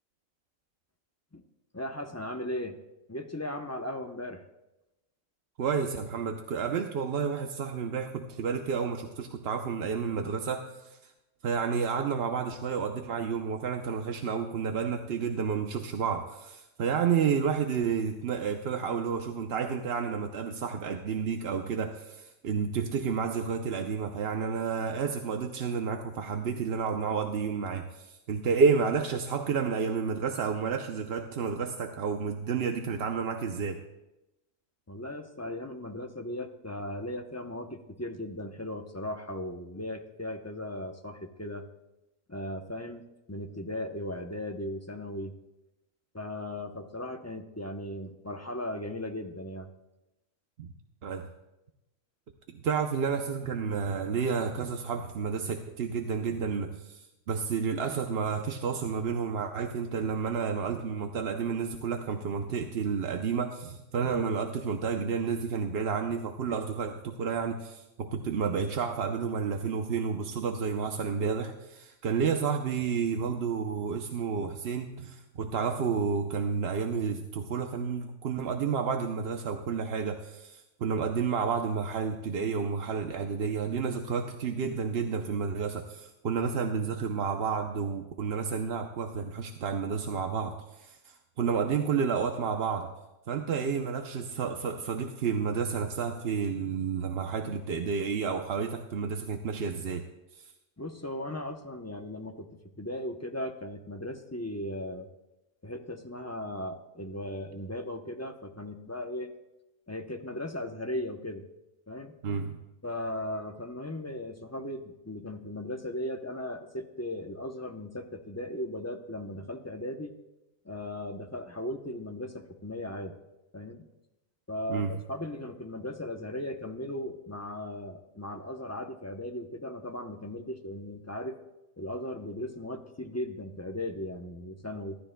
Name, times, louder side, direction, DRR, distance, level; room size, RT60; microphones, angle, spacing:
voice 1, 1.7-2.8 3.1-4.4 34.9-41.6 42.3-45.3 46.1-49.7 100.8-105.1 105.6-109.3 109.9-111.4 111.9-112.1 112.8-120.1 120.6-123.1 123.5-123.9 124.5-131.3 131.8-135.0, left 1 dB, 20° left, 5 dB, 0.5 m, -37 dB
voice 2, 5.6-11.1 11.4-33.8 50.6-50.7 51.0-51.3 52.5-92.9 93.3-100.0 100.3-100.5 112.2-112.6 124.7-124.9, right 6 dB, 55° right, 4 dB, 0.9 m, -30 dB
25.5 x 12.5 x 2.2 m, 0.95 s
omnidirectional pair, 1.4 m